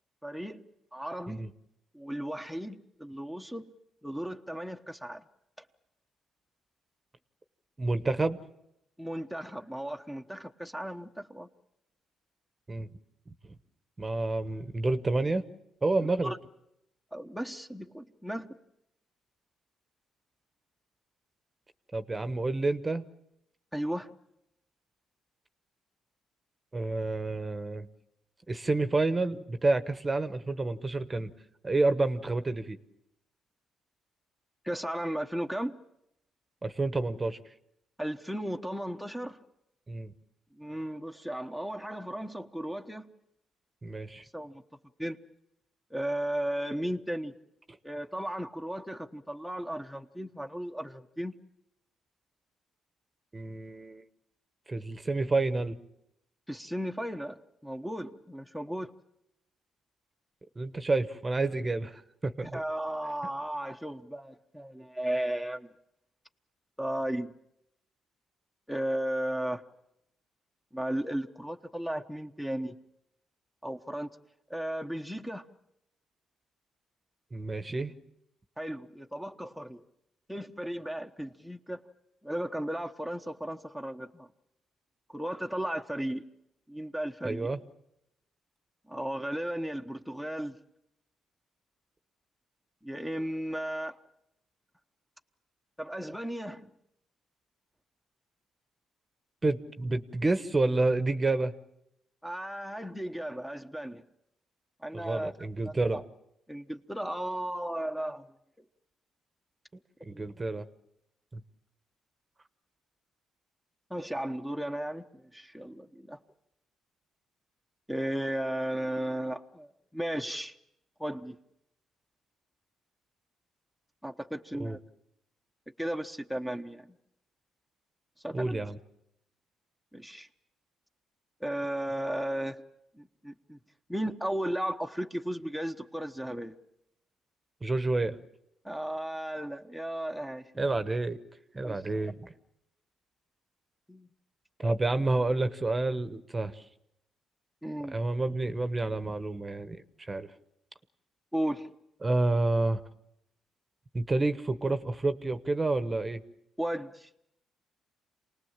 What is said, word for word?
فريق عربي مم. والوحيد اللي وصل لدور الثمانية في كأس عالم. منتخب. منتخب، ما هو أخ- منتخب كأس عالم منتخب اه مم. ما دور الثمانية هو المغرب. دور بس دي كل المغرب. طب يا عم قول لي انت. ايوه آه... السيمي فاينال بتاع كأس العالم ألفين وتمنتاشر كان ايه اربع منتخبات اللي فيه؟ كأس عالم ألفين وكام؟ ألفين وتمنتاشر. ألفين وتمنتاشر. مم. مم، بص يا عم، اول حاجه فرنسا وكرواتيا ماشي. لسه متفقين. آه مين تاني؟ آه طبعا كرواتيا كانت مطلعه الارجنتين، فهنقول الارجنتين. مم. في السيمي فاينال في السيمي فاينال موجود ولا مش موجود؟ اللي انت شايفه، انا عايز اجابة. آه شوف بقى الكلام. طيب آه مع ال- الكرواتيا طلعت مين تاني؟ او فرنسا. آه بلجيكا. ماشي. حلو، يتبقى فريق. كيف فريق بقى؟ بلجيكا غالبا كان بيلعب فرنسا وفرنسا خرجتها. كرواتيا طلعت فريق. مين بقى الفريق؟ ايوه. هو غالبا يا البرتغال يا اما، طب اسبانيا. بت... بتجس ولا دي اجابة؟ آه هدي اجابه اسبانيا. انا غلط، انجلترا. انجلترا. اه يا لهوي. انجلترا. ماشي يا عم، دوري انا يعني. ماشي يلا بينا. إيه ماشي، خد دي. ما اعتقدش انها قول. كده، بس تمام يعني. بس قول يا اعتقد. عم. ماشي. آه... مين اول لاعب افريقي يفوز بجائزة الكرة الذهبية؟ جورج ويا. آه لا يا ماشي. عيب عليك، عيب بس عليك. طب يا عم هقول لك سؤال سهل. مم. هو مبني مبني على معلومة، يعني مش عارف. قول. آه... انت ليك في الكورة في افريقيا وكده ولا ايه؟ ودي.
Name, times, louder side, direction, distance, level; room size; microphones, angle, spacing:
voice 1, 0.2-0.6 0.9-1.5 1.9-3.6 4.0-5.2 9.0-11.5 16.0-16.4 17.1-18.6 23.7-24.1 34.6-35.8 38.0-39.4 40.6-43.1 44.3-44.6 45.0-45.2 45.9-47.4 47.8-51.3 56.5-58.9 62.4-65.7 66.8-67.3 68.7-69.6 70.7-72.7 73.6-74.1 74.5-75.5 78.6-79.8 80.3-81.8 82.2-84.3 85.1-86.2 86.7-87.5 88.9-90.6 92.8-94.0 95.8-96.7 102.2-104.0 104.8-105.3 105.6-106.0 106.5-108.3 110.1-110.3 113.9-116.2 117.9-120.5 121.0-121.4 124.0-124.8 125.8-127.0 128.2-128.6 129.9-130.3 131.4-132.6 132.9-133.6 133.9-136.5 138.6-140.7 141.6-141.8 143.9-144.1 147.6-148.0 151.3-151.7 156.6-157.1, right 1 dB, 5° left, 1.1 m, -35 dB
voice 2, 7.8-8.4 12.7-12.9 13.3-13.5 14.0-15.4 15.8-16.3 21.9-23.0 26.7-27.9 28.5-31.3 31.6-32.8 36.6-37.4 39.9-40.1 43.8-44.2 53.3-54.0 54.7-55.8 60.6-62.6 77.3-77.9 87.2-87.6 99.4-101.5 104.9-106.0 110.0-110.7 111.3-111.4 124.6-124.8 128.3-128.8 137.6-138.2 140.6-141.2 141.5-142.3 144.6-146.6 147.9-150.3 152.0-152.8 153.9-156.2, right 2 dB, 20° right, 1.1 m, -29 dB
28.0 x 19.0 x 7.4 m
cardioid pair, 90°, 0 cm